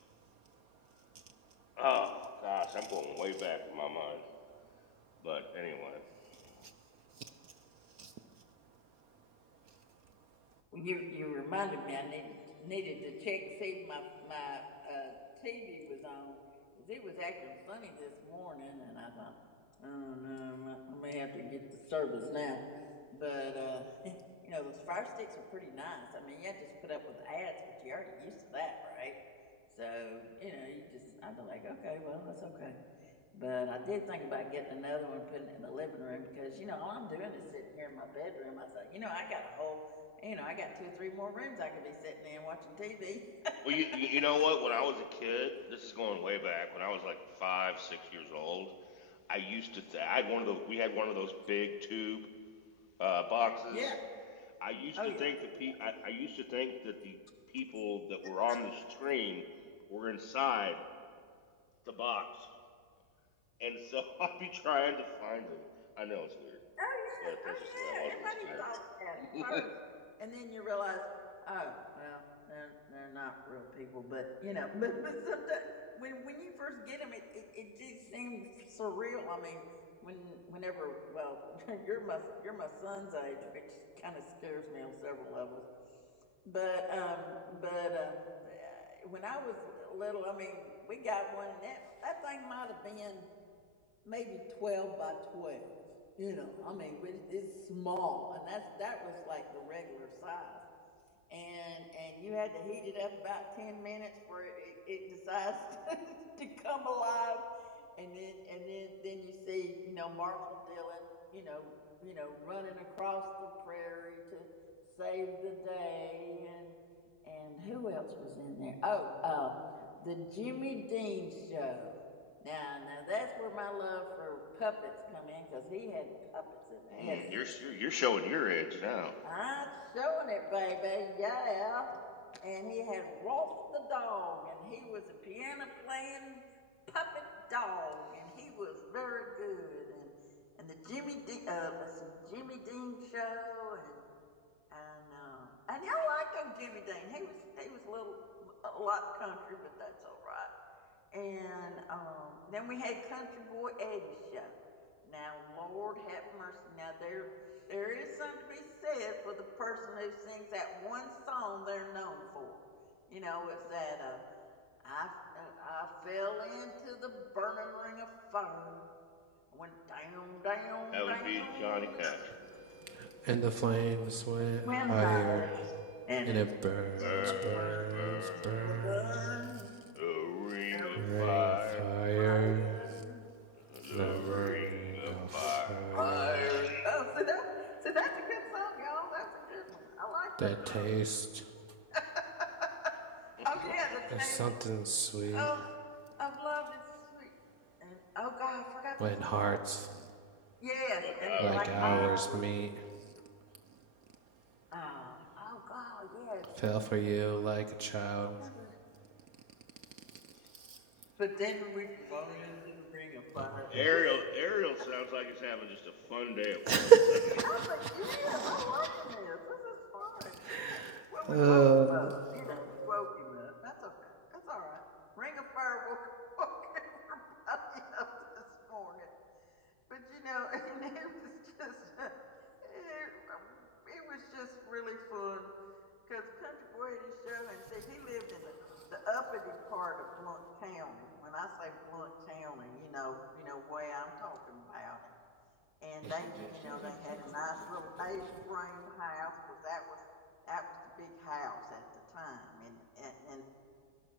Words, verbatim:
Oh, gosh, I'm going way back in my mind. But anyway. You you reminded me I needed, needed to check, see if my, my uh, T V was on. It was acting funny this morning, and I thought, oh no, I may have to get the service now. But, uh, you know, those Fire Sticks are pretty nice. I mean, you have to just put up with ads, but you're already used to that, right? So, you know, you just, I'd be like, okay, well, that's okay. But I did think about getting another one, putting it in the living room, because, you know, all I'm doing is sitting here in my bedroom. I thought, you know, I got a whole, you know, I got two or three more rooms I could be sitting in watching T V. Well, you, you know what? When I was a kid, this is going way back, when I was like five, six years old, I used to, th- I had one of those, we had one of those big tube uh, boxes. Yeah. I used to oh, think yeah. that pe- I, I used to think that the people that were on the screen were inside the box. And so I'd be trying to find them. I know it's weird. Oh, yeah. But that's oh, yeah. Everybody thought that first. And then you realize, oh, well, they're, they're not real people. But, you know, but, but sometimes when, when you first get them, it, it, it just seems surreal. I mean, when whenever, well, you're my, you're my son's age, which kind of scares me on several levels. But, um, but uh, when I was little, I mean, we got one, and that, that thing might have been maybe twelve by twelve, you know, I mean, it's small, and that's that was like the regular size, and and you had to heat it up about ten minutes for it, it decides to come alive, and then and then then you see, you know, Marshall Dillon, you know, you know, running across the prairie to save the day, and and who else was in there? Oh, uh, the Jimmy Dean Show. Now, now that's where my love for puppets come in, because he had puppets in there. Mm, you're you're showing your age now. I'm showing it, baby. Yeah. And he had Rolf the dog, and he was a piano playing puppet dog, and he was very good. And and the Jimmy Dean, uh, Jimmy Dean Show, and and uh, and I liked old Jimmy Dean. He was he was a little a lot country, but that's all right. And um, then we had Country Boy Eddie's show. Now, Lord have mercy. Now, there there is something to be said for the person who sings that one song they're known for. You know, it's that, uh, I, I fell into the burning ring of fire. Went down, down, that would down. Be Johnny Cash. And the flames went higher. And, and it burns, burns, burns, burns. burns. Fire, fire, the ring of fire. fire. Oh, so, that, so that's a good song, y'all. That's a good one. I like that. That taste. Oh, yeah, the taste. There's something sweet. Oh, of love is sweet. And, oh, God, I forgot. When hearts. Yes. And like, like ours oh. meet. Oh, oh, God, yes. Fell for you like a child. But then we fall into the ring of fire. Ariel, Ariel sounds like he's having just a fun day at work. I was like, yeah, I'm liking this. This is fun. Well, we uh, up, you know, woke him up. That's okay. That's all right. Ring of Fire woke, woke everybody up this morning. But you know, and it was just, it, it was just really fun. Because Country Boy Eddie's show, and see, he lived in the, the uppity part of Blount County. When I say Blount County, you know, you know way I'm talking about. And they, you know, they had a nice little A-frame house, because that was that was the big house at the time. And and, and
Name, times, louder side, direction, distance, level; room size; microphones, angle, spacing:
voice 1, 1.8-4.3 5.2-6.0 6.4-6.6 43.6-52.3 53.0-53.9 54.6-57.2 57.5-59.5 59.9-60.8 61.9-62.5 63.6-65.6 66.0-66.6 67.2-68.6 69.2-69.7 126.9-129.3 170.9-172.2 177.0-178.8 179.9-181.9 183.7-185.9 194.1-194.2 201.0-202.1 213.7-216.9, left 8 dB, 80° left, 1.6 m, -36 dB
voice 2, 7.1-7.5 7.9-8.1 172.9-175.4 176.3-179.3 181.0-183.0 183.8-186.4 190.4-191.5 194.1-195.5 199.0-200.1 201.4-203.1 206.6-208.4 210.1-210.8 213.4-213.8 216.7-218.8 220.2-222.1 246.0-247.2, right 6 dB, 60° right, 1.0 m, -33 dB
voice 3, 10.7-15.2 15.4-16.4 16.8-19.3 19.8-21.6 21.9-22.6 23.1-24.2 24.4-27.6 27.8-29.2 29.8-32.7 33.3-39.8 40.2-43.5 53.7-53.9 55.0-55.3 55.5-55.7 58.4-58.6 66.8-69.7 70.2-71.0 71.5-72.2 72.5-75.6 76.0-79.6 80.0-83.8 84.0-85.6 86.4-93.3 94.0-95.7 96.2-100.6 101.3-107.4 107.8-111.7 112.0-114.5 115.0-116.7 117.2-122.0 122.4-126.4 126.7-127.4 129.2-131.9 132.4-136.4 136.9-137.2 137.5-140.1 140.6-144.0 144.7-148.1 148.4-150.5 151.1-154.5 155.1-157.3 157.7-162.6 163.1-164.2 164.8-165.1 165.3-168.9 169.5-172.1 174.6-175.7 176.1-176.4 177.0-177.8 178.3-179.9 180.7-181.0 182.2-183.4 184.0-184.6 185.0-185.5 185.9-191.1 191.9-192.9 193.4-194.5 195.3-195.7 196.2-196.8 197.1-197.3 197.8-199.3 200.6-202.4 204.7-206.4 208.4-208.7 211.2-214.2 217.4-220.8 221.1-224.8 225.2-226.0 226.4-227.2 227.5-228.1 228.4-229.1 229.9-232.1 232.6-235.5 236.1-245.1 245.8-250.0 250.5-250.6 251.0-251.8 252.1-253.4, left 3 dB, 55° left, 2.6 m, -41 dB
Printer, 171.0-176.0, equal, 30° right, 3.5 m, -57 dB
23.5 x 17.5 x 6.4 m
omnidirectional pair, 2.0 m